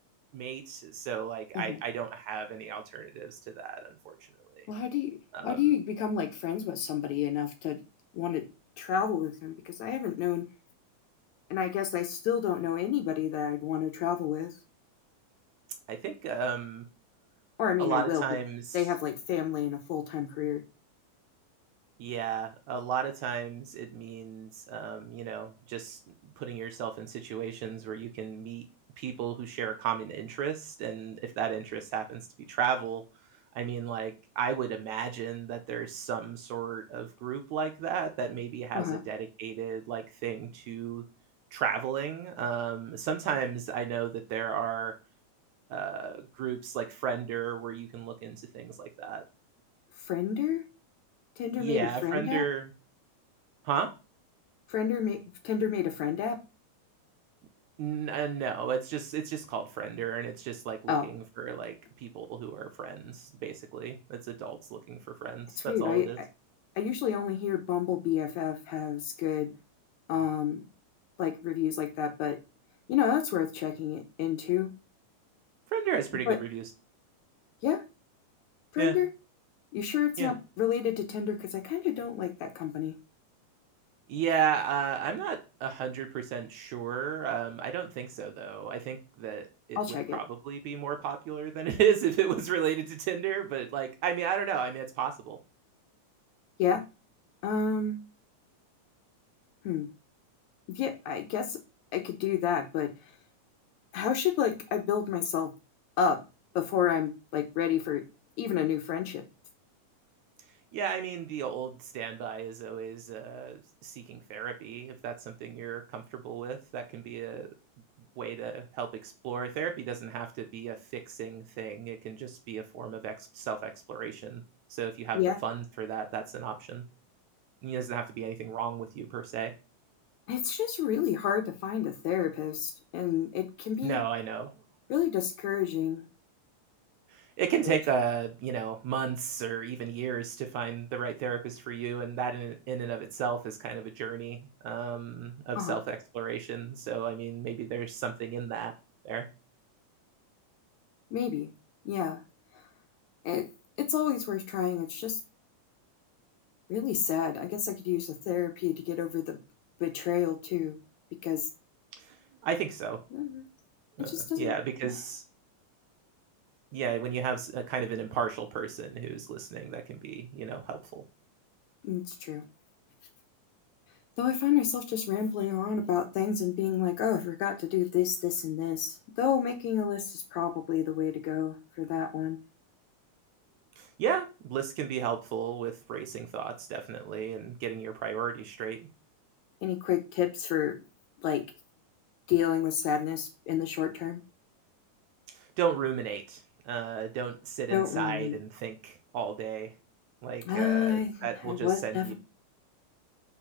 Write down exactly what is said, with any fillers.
Mates, so, like, I Mhm. I don't have any alternatives to that, unfortunately. Well, how do you how do Um you become, like, friends with somebody enough to wanna travel with them? Because I haven't known and I guess I still don't know anybody that I'd wanna travel with. I think, um, Or, I a mean, I lotta will, but they times have, like, family and a full-time career. Yeah, a lotta times it means, um, you know, just putting yourself in situations where you can meet people who share a common interest, and if that interest happens to be travel, I mean, like, I would imagine that there's some sort of group like that, that maybe has a Uh-huh. dedicated, like, thing to traveling, um, sometimes I know that there are, uh, groups like Friendr where you can look into things like that. Friendr? Tinder made a Yeah, friend app? Friendr Huh? Friendr ma Tinder made a friend app? N uh, no, it's just it's just called Friendr, and it's just, like, Oh. looking for, like, people who are friends, basically. It's adults looking for friends, It's that's weird, all it I is. I I usually only hear Bumble BFF has good, um, like, reviews like that, but, you know, that's worth checking it into. Friendr has pretty good But reviews. Yeah? Yeah. Friendr? You sure it's Yeah. not related to Tinder? 'Cause I kinda don't like that company. Yeah, uh, I'm not a hundred percent sure, um, I don't think so, though, I think that I'll it would check it. probably be more popular than it is if it was related to Tinder, but, like, I mean, I don't know, I mean, it's possible. Yeah? Um Hmm. Yeah, I guess I could do that, but how should, like, I build myself up before I'm, like, ready for even a new friendship? Yeah, I mean, the old standby is always, uh, s seeking therapy, if that's something you're comfortable with, that can be a way to help explore. Therapy doesn't have to be a fixing thing, it can just be a form of ex self-exploration, so if you have the Yeah. funds for that, that's an option. It doesn't have to be anything wrong with you per se. It's just really hard to find a therapist, and it can No, be I know. really discouraging. It can take, Which uh, you know, months or even years to find the right therapist for you, and that in in and of itself is kind of a journey, um, of Uh-huh. self-exploration, so, I mean, maybe there's something in that, there. Maybe. Yeah. It it's always worth trying, it's just really sad. I guess I could use the therapy to get over the betrayal too, because I think so. Mhm. It Uh, just doesn't yeah, because yeah, when you have s a kind of an impartial person who's listening, that can be, you know, helpful. Mm, it's true. Though I find myself just rambling on about things and being like, "Oh, I forgot to do this, this, and this." Though making a list is probably the way to go for that one. Yeah, lists can be helpful with racing thoughts, definitely, and getting your priorities straight. Any quick tips for, like, dealing with sadness in the short term? Don't ruminate, uh, don't sit Don't inside ruminate. and think all day, like, uh, I that will I just was send def you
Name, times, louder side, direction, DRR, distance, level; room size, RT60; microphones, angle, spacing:
voice 1, 0.3-4.2 4.5-4.7 5.3-5.6 15.9-16.8 17.8-18.8 22.0-28.7 29.0-32.2 32.5-33.0 33.6-41.0 41.5-45.0 45.7-49.2 51.6-52.7 53.6-53.9 57.8-66.2 75.7-76.6 78.8-79.0 80.2-80.3 84.1-89.8 90.1-95.4 110.7-117.5 118.2-124.4 124.7-126.8 127.6-129.5 133.8-134.5 137.1-144.4 144.6-148.7 149.1-149.3 161.9-162.2 162.4-163.0 164.0-165.2 166.7-171.0 183.8-188.8 195.3-199.7 200.2-202.1, right 8 dB, 70° right, 6 dB, 2.0 m, -34 dB
voice 2, 4.7-5.2 5.4-7.8 8.1-8.4 8.8-10.5 11.5-14.6 17.6-18.2 18.7-20.6 38.7-39.0 50.0-50.6 51.4-52.4 54.7-56.4 60.9-61.1 65.7-66.1 66.8-69.5 70.1-70.6 71.2-72.4 72.9-74.7 76.3-76.4 77.6-77.8 78.7-79.1 79.7-83.0 89.8-90.2 96.6-96.8 97.4-98.0 99.6-99.9 100.7-101.6 101.9-102.9 103.9-105.5 106.0-106.2 106.6-108.0 108.4-109.2 125.1-125.4 130.3-134.0 134.9-136.1 137.7-137.8 145.6-145.8 151.1-151.5 151.9-152.2 153.2-153.5 153.8-155.2 156.7-159.4 159.8-160.8 161.2-161.5 163.1-163.5 164.1-164.5 164.8-164.9 171.8-172.5 174.2-182.4 189.6-190.8 191.2-191.4 192.3-194.2 197.7-198.4 200.5-201.2 201.4-202.1, left 9 dB, 75° left, 6 dB, 1.9 m, -30 dB
5.1 x 4.4 x 5.7 m, 0.29 s
omnidirectional pair, 3.8 m